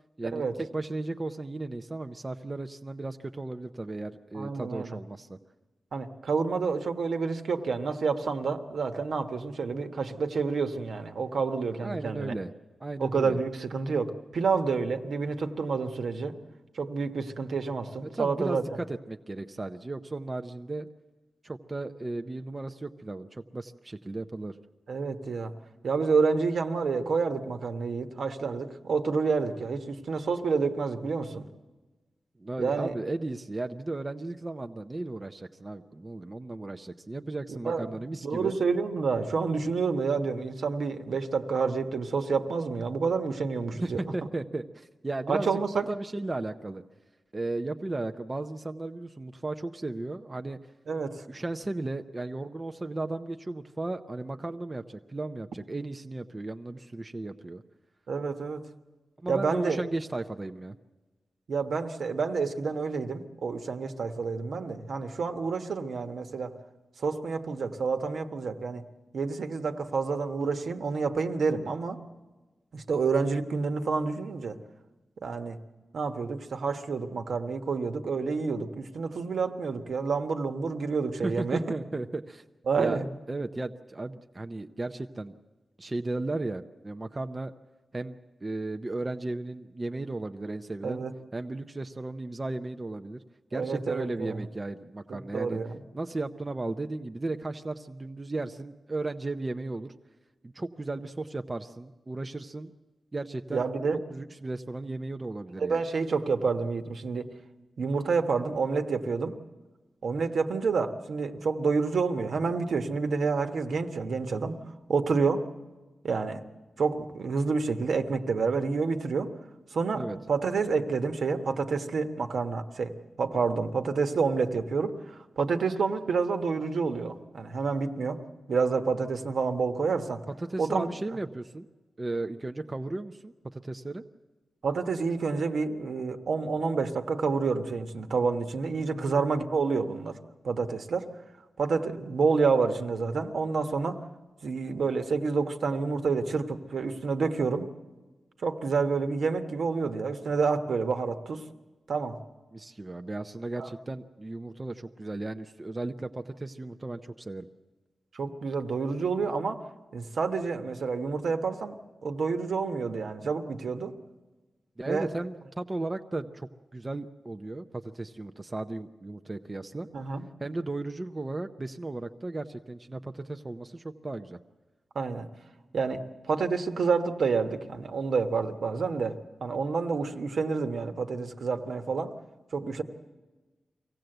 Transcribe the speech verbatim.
Yani tek Evet. başına yiyecek olsan yine neyse ama misafirler açısından biraz kötü olabilir tabii eğer e, Aynen tadı hoş aynen. olmazsa. Hani kavurmada çok öyle bir risk yok yani. Nasıl yapsan da zaten ne yapıyorsun? Şöyle bir kaşıkla çeviriyorsun yani. O kavruluyor kendi Aynen kendine. öyle. O Aynen kadar öyle. büyük sıkıntı yok. Pilav da öyle. Dibini tutturmadığın sürece çok büyük bir sıkıntı yaşamazsın. Ve tabii Salata biraz zaten. dikkat etmek gerek sadece. Yoksa onun haricinde çok da e, bir numarası yok pilavın. Çok basit bir şekilde yapılır. Evet ya. Ya biz öğrenciyken var ya koyardık makarnayı Yiğit, haşlardık. Oturur yerdik ya. Hiç üstüne sos bile dökmezdik biliyor musun? Abi, abi Yani en iyisi. Yani bir de öğrencilik zamanında neyle uğraşacaksın abi? Ne olayım onunla mı uğraşacaksın? Yapacaksın ya makarnanı mis doğru gibi. söylüyorum da şu an düşünüyorum da ya diyorum insan bir beş dakika harcayıp da bir sos yapmaz mı ya? Bu kadar mı üşeniyormuşuz ya? Ya Aç birazcık da olmasak tabii şeyle alakalı. E, yapıyla alakalı. Bazı insanlar biliyorsun mutfağı çok seviyor. Hani evet. üşense bile yani yorgun olsa bile adam geçiyor mutfağa. Hani makarna mı yapacak, pilav mı yapacak? En iyisini yapıyor. Yanına bir sürü şey yapıyor. Evet evet. Ama Ya ben de o ben de üşengeç tayfadayım ya. Ya ben işte ben de eskiden öyleydim. O üşengeç tayfadaydım ben de. Yani şu an uğraşırım yani mesela sos mu yapılacak, salata mı yapılacak? Yani yedi sekiz dakika fazladan uğraşayım, onu yapayım derim ama işte o öğrencilik günlerini falan düşününce yani ne yapıyorduk? İşte haşlıyorduk makarnayı, koyuyorduk, öyle yiyorduk. Üstüne tuz bile atmıyorduk ya. Lambur lumbur giriyorduk şey yemeye. Ya Aynen. evet ya abi, hani gerçekten şey derler ya e, makarna hem e, bir öğrenci evinin yemeği de olabilir en sevilen Evet. hem bir lüks restoranın imza yemeği de olabilir. Evet Gerçekten öyle evet bir ya. yemek ya makarna. Çok doğru Yani ya. nasıl yaptığına bağlı. Dediğin gibi direkt haşlarsın, dümdüz yersin. Öğrenci evi yemeği olur. Çok güzel bir sos yaparsın, uğraşırsın. Gerçekten Ya bir çok de lüks bir restoranın yemeği de Bir olabilir de ben yani. şeyi çok yapardım Yiğit'im. Şimdi yumurta yapardım, omlet yapıyordum. Omlet yapınca da şimdi çok doyurucu olmuyor. Hemen bitiyor. Şimdi bir de ya herkes genç ya, genç adam. Oturuyor. Yani çok hızlı bir şekilde ekmekle beraber yiyor, bitiriyor. Sonra Evet. patates ekledim şeye. Patatesli makarna şey pa- pardon, patatesli omlet yapıyorum. Patatesli omlet biraz daha doyurucu oluyor. Yani hemen bitmiyor. Biraz da patatesini falan bol koyarsan. O Patatesi abi tam şey mi yapıyorsun? Ee, ilk önce kavuruyor musun patatesleri? Patatesi ilk önce bir e, on on beş dakika kavuruyorum şeyin içinde, tavanın içinde. İyice kızarma gibi oluyor bunlar patatesler. Patates, bol yağ var içinde zaten. Ondan sonra e, böyle sekiz dokuz tane yumurtayı da çırpıp böyle üstüne döküyorum. Çok güzel böyle bir yemek gibi oluyordu ya. Üstüne de at böyle baharat, tuz. Tamam. Mis gibi abi. Aslında gerçekten yumurta da çok güzel. Yani üstü, özellikle patates yumurta ben çok severim. Çok güzel doyurucu oluyor ama e, sadece mesela yumurta yaparsam o doyurucu olmuyordu yani. Çabuk bitiyordu. Ya evet Ve hem tat olarak da çok güzel oluyor patates yumurta sade yum- yumurtaya kıyasla. Aha. Hem de doyuruculuk olarak besin olarak da gerçekten içine patates olması çok daha güzel. Aynen. Yani patatesi kızartıp da yerdik. Hani onu da yapardık bazen de. Hani ondan da uş- üşenirdim yani patatesi kızartmaya falan. Çok üşen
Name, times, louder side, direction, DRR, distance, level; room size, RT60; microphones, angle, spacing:
voice 1, 0.2-5.4 11.8-12.5 12.8-13.4 18.0-20.9 21.4-24.5 32.4-38.5 43.7-45.6 45.9-46.8 47.3-50.6 51.3-57.6 59.2-60.8 81.2-82.4 82.8-85.3 85.8-87.5 87.9-91.0 91.3-93.2 93.5-95.6 95.9-99.9 100.4-102.7 103.1-103.7 104.1-105.8 119.9-120.2 130.4-131.7 132.0-134.0 138.9-139.2 152.5-157.5 164.8-169.9 170.4-174.4, right 2 dB, 20° right, 6 dB, 0.6 m, -35 dB
voice 2, 4.3-5.0 5.9-12.3 13.0-16.3 16.7-18.6 24.9-25.5 25.8-31.5 32.6-32.9 37.5-37.9 38.2-44.1 45.3-45.9 50.9-51.2 58.1-58.6 59.3-59.8 61.5-66.5 67.0-68.8 69.1-72.0 72.7-74.6 75.2-75.6 75.9-81.6 82.7-83.0 90.8-91.1 93.5-94.5 95.1-95.8 103.5-104.0 105.6-107.3 107.8-109.4 110.0-114.6 114.9-115.4 116.0-116.4 116.8-119.3 119.7-128.2 128.5-130.2 130.6-130.9 134.6-140.2 140.4-141.1 141.6-144.0 144.4-147.7 148.4-151.4 151.9-152.2 153.6-153.7 158.1-159.6 159.9-161.7 162.0-163.9 164.9-165.1 169.9-170.2 174.9-175.3 175.7-176.0 176.3-182.1 182.5-182.8, right 4 dB, 70° right, 6 dB, 1.3 m, -29 dB
24.0 x 17.0 x 7.9 m, 1.2 s
wide cardioid pair, 170°, 0 cm